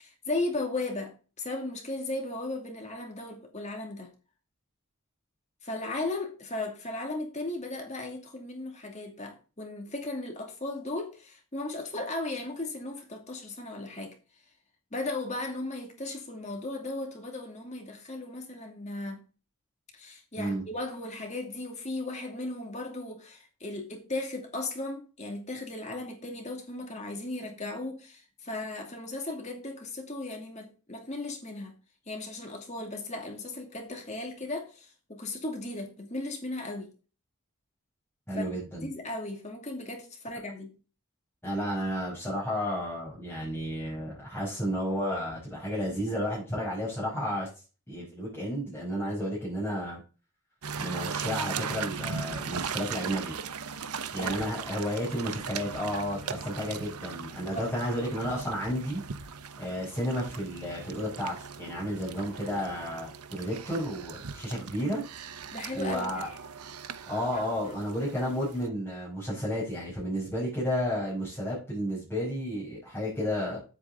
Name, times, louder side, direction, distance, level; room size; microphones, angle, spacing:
voice 1, 0.0-4.1 5.6-14.1 14.9-19.2 19.9-31.7 32.1-36.9 38.4-38.5 38.8-40.8 54.2-54.3 57.5-57.6 65.5-66.4 67.3-67.4, left 2 dB, 30° left, 2.5 m, -36 dB
voice 2, 38.3-38.9 41.4-47.5 47.9-50.0 50.8-53.3 54.1-59.0 59.6-65.0 65.7-66.3 67.1-73.6, equal, 10° left, 5.9 m, -32 dB
Waves Lapping, 50.6-68.7, right 6 dB, 90° right, 0.9 m, -39 dB
8.4 x 8.3 x 3.8 m
head